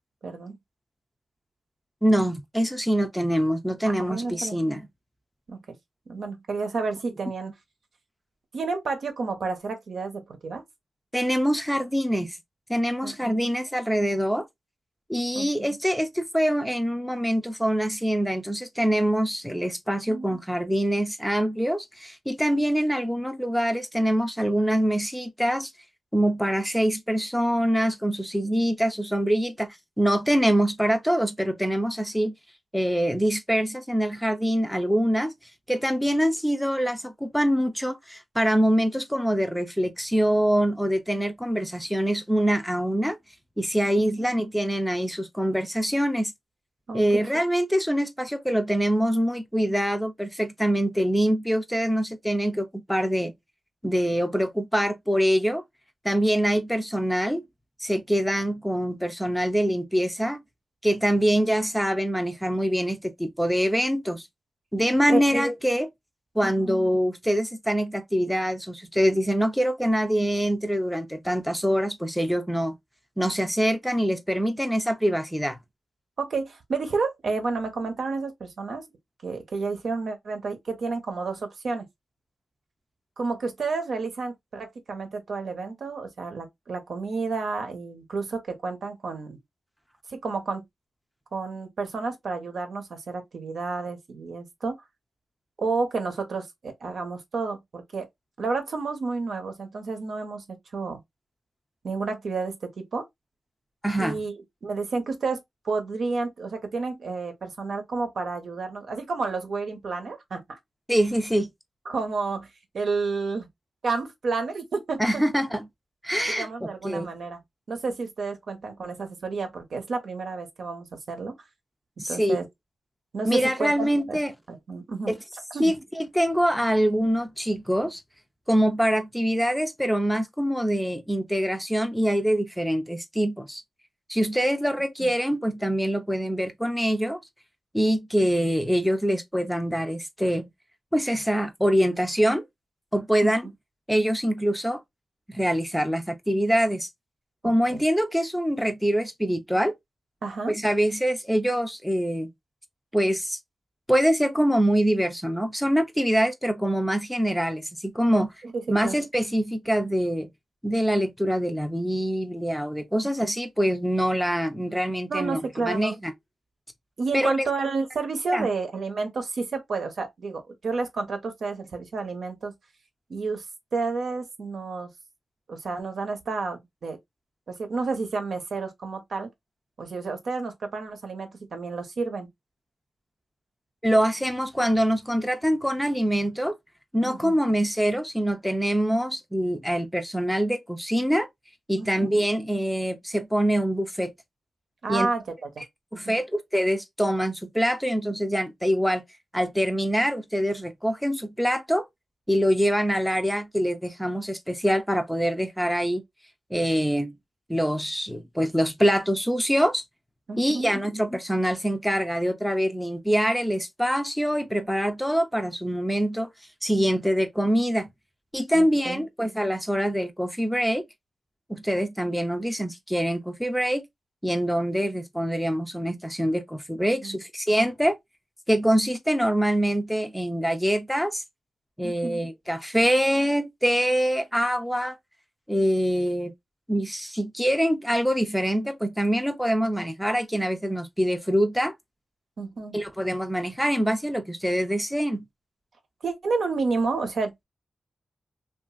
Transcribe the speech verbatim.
Perdón. No, eso sí no tenemos, no Ah, tenemos bueno, pero piscina. okey. Bueno, quería saber si tenían ¿tienen patio como para hacer actividades deportivas? Tenemos jardines, tenemos Ujú, jardines alrededor y ujú, este este fue en un momento fue una hacienda, entonces tenemos el espacio con jardines amplios y también en algunos lugares tenemos algunas mesitas como para seis personas con su sillita, su sombrillita. No tenemos para todos, pero tenemos así, eh, dispersas en el jardín algunas que también han sido las ocupan mucho para momentos como de reflexión o de tener conversaciones una a una y se aíslan y tienen ahí sus conversaciones. Eh, okey. realmente es un espacio que lo tenemos muy cuidado, perfectamente limpio. Ustedes no se tienen que ocupar de, de o preocupar por ello. También hay personal, se quedan con personal de limpieza que también ya saben manejar muy bien este tipo de eventos. De manera Prefie que cuando ujú, ustedes están en actividades o si ustedes dicen, no quiero que nadie entre durante tantas horas, pues ellos no, no se acercan y les permiten esa privacidad. okey. Me dijeron, eh, bueno, me comentaron esas personas que que ya hicieron un evento ahí, que tienen como dos opciones. Como que ustedes realizan prácticamente todo el evento, o sea, la la comida, e incluso que cuentan con sí, como con con personas para ayudarnos a hacer actividades y esto, o que nosotros, eh, hagamos todo, porque la verdad somos muy nuevos, entonces no hemos hecho ninguna actividad de este tipo. Ajá. Y me decían que ustedes podrían, o sea, que tienen, eh, personal como para ayudarnos, así como los wedding planner, Sí, sí, sí. como el camp planner, digamos de alguna Okey. manera. No sé si ustedes cuentan con esa asesoría, porque es la primera vez que vamos a hacerlo. Sí. Entonces, no sé si Mira, cuentan ustedes realmente, con ujú. eh, sí sí tengo a algunos chicos como para actividades, pero más como de integración y hay de diferentes tipos. Si ustedes lo requieren, pues también lo pueden ver con ellos y que ellos les puedan dar, este, pues esa orientación o Ujú, puedan ellos incluso realizar las actividades. Como okey. entiendo que es un retiro espiritual, Ajá, pues a veces ellos, eh, pues puede ser como muy diverso, ¿no? Son actividades, pero como más generales, así como sí, sí, sí, más claro. específicas de, de la lectura de la Biblia o de cosas así, pues no la, realmente No, no, no sí, la claro, no. manejan. Y en Pero les cuanto al servicio facilita. de alimentos, sí se puede, o sea, digo, yo les contrato a ustedes el servicio de alimentos y ustedes nos, o sea, nos dan esta de, pues sí, no sé si sean meseros como tal, o si, o sea, ustedes nos preparan los alimentos y también los sirven. Lo hacemos cuando nos contratan con alimentos, no Ujú, como meseros, sino tenemos l- al personal de cocina y ujú. también eh, se pone un buffet. Y Ah, ya, entonces ya, ya. Ujú, buffet, ustedes toman su plato y entonces ya da igual, al terminar, ustedes recogen su plato y lo llevan al área que les dejamos especial para poder dejar ahí eh, los, pues, los platos sucios y ujú. ya nuestro personal se encarga de otra vez limpiar el espacio y preparar todo para su momento siguiente de comida. Y Okey. también, pues a las horas del coffee break, ustedes también nos dicen si quieren coffee break y en donde les pondríamos una estación de coffee break Ujú, suficiente, que consiste normalmente en galletas, ujú. eh, café, té, agua, eh, y si quieren algo diferente, pues también lo podemos manejar. Hay quien a veces nos pide fruta Ujú. y lo podemos manejar en base a lo que ustedes deseen. ¿Tienen un mínimo? O sea,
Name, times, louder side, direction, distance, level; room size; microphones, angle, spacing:
voice 1, 0.2-0.6 4.0-4.6 5.5-5.8 6.1-7.5 8.5-10.6 13.0-13.1 15.3-15.5 20.1-20.3 46.9-47.2 65.1-65.2 66.4-66.7 76.2-78.8 79.2-81.9 83.2-89.4 90.1-90.6 91.3-94.8 95.6-98.1 98.4-101.0 101.8-103.1 104.0-110.6 111.9-112.5 112.7-113.5 113.8-115.2 116.4-117.4 117.7-121.4 122.1-122.5 123.1-124.2 124.5-125.1 125.5-125.7 135.0-135.1 143.2-143.3 147.4-147.8 150.2-150.5 158.5-159.0 163.0-163.1 165.1-166.0 167.0-172.5 173.1-173.4 173.7-174.9 175.5-177.0 177.5-179.3 179.8-182.3 187.1-187.4 191.8-192.1 194.8-195.6 195.9-196.2 210.3-210.7 218.5-219.0 227.0-227.2 231.8-232.2 242.4-242.8 246.0-247.3, right 4 dB, 75° right, 0.8 m, -30 dB
voice 2, 2.0-4.9 11.1-12.4 12.7-14.4 15.1-25.7 26.1-32.3 32.7-35.3 35.7-43.2 43.6-46.3 46.9-53.3 53.8-55.6 56.0-57.4 57.8-60.4 60.8-64.3 64.7-65.9 66.3-72.7 73.2-75.6 103.8-104.2 110.9-111.5 115.0-115.6 116.0-117.1 122.0-122.4 123.2-124.3 125.1-125.2 125.6-128.0 128.5-133.6 134.1-137.2 137.7-140.5 140.9-142.4 142.9-143.5 143.9-144.8 145.3-146.9 147.4-149.7 150.5-152.3 152.9-153.4 153.9-158.3 158.7-160.3 160.6-166.1 167.1-167.4 168.3-168.5 183.8-186.5 186.9-191.3 191.7-194.1 194.9-195.1 195.9-199.0 199.3-201.9 202.3-206.0 206.5-207.1 207.5-209.8 210.4-216.3 216.6-217.9 218.3-220.8 221.5-223.8 224.2-228.0 228.5-231.2 231.8-235.0 235.5-236.3 236.7-241.7 242.7-245.2, equal, ahead, 0.5 m, -24 dB
2.8 x 2.5 x 2.2 m
wide cardioid pair, 80°, 0 cm